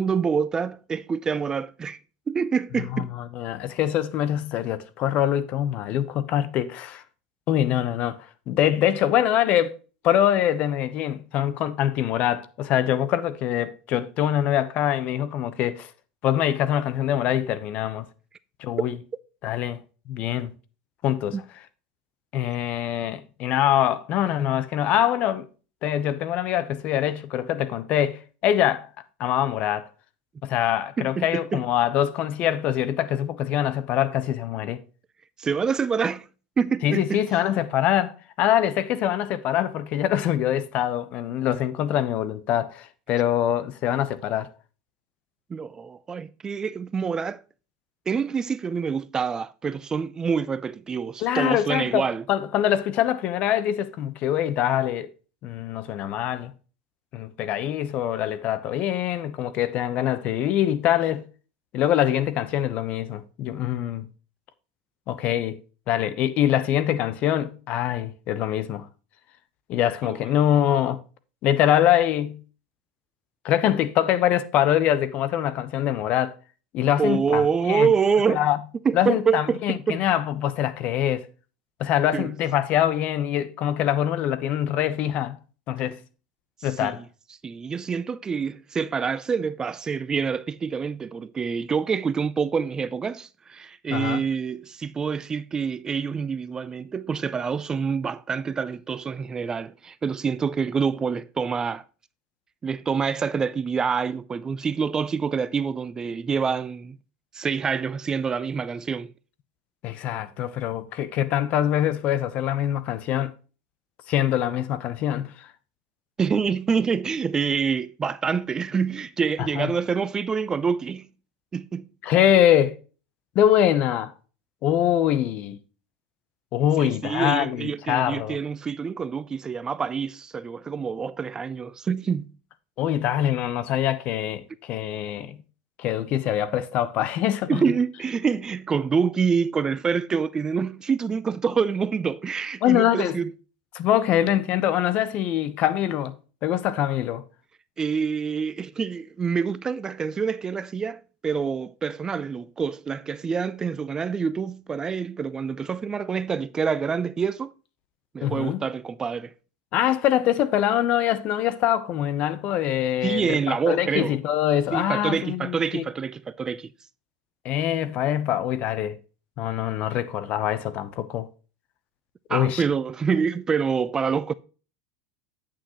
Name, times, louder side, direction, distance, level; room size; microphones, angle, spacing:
voice 1, 0.0-2.0 2.3-3.1 21.3-21.4 31.0-31.7 35.4-36.3 36.6-37.3 45.5-47.4 48.1-52.2 70.0-70.2 77.0-78.5 78.8-80.1 82.1-82.3 86.6-87.0 87.4-101.8 102.6-107.0 107.3-109.1 116.2-121.1 121.5-121.9 126.8-132.3 137.5-143.3 147.8-157.5 158.1-159.3 163.0-164.2 164.7-166.7 172.3-174.3, right 6 dB, 20° right, 0.4 m, -26 dB
voice 2, 2.9-7.0 7.5-9.8 10.0-15.9 16.2-18.1 18.6-18.9 19.4-19.8 20.1-20.5 21.0-21.4 22.3-25.5 25.8-28.9 29.2-29.9 30.4-34.8 36.8-44.5 51.2-52.0 52.3-55.1 55.4-56.5 57.1-61.2 61.7-64.1 65.1-65.6 65.9-68.9 69.7-71.0 71.4-72.4 73.4-76.3 76.7-77.9 78.3-78.6 78.9-81.3 81.8-85.4 85.7-86.0 86.6-87.0 93.9-94.2 109.8-113.3 114.1-115.5 119.4-119.7 122.0-122.8 123.3-124.1 124.6-125.6 126.5-128.4 132.8-135.4 135.8-137.6 142.6-143.2 143.7-146.1 146.4-147.2 158.2-158.6 159.7-165.9 167.4-169.0 169.4-171.3 172.3-172.6, left 11 dB, 50° left, 0.9 m, -24 dB
8.6 x 7.5 x 3.0 m
hypercardioid pair, 105°, 3 cm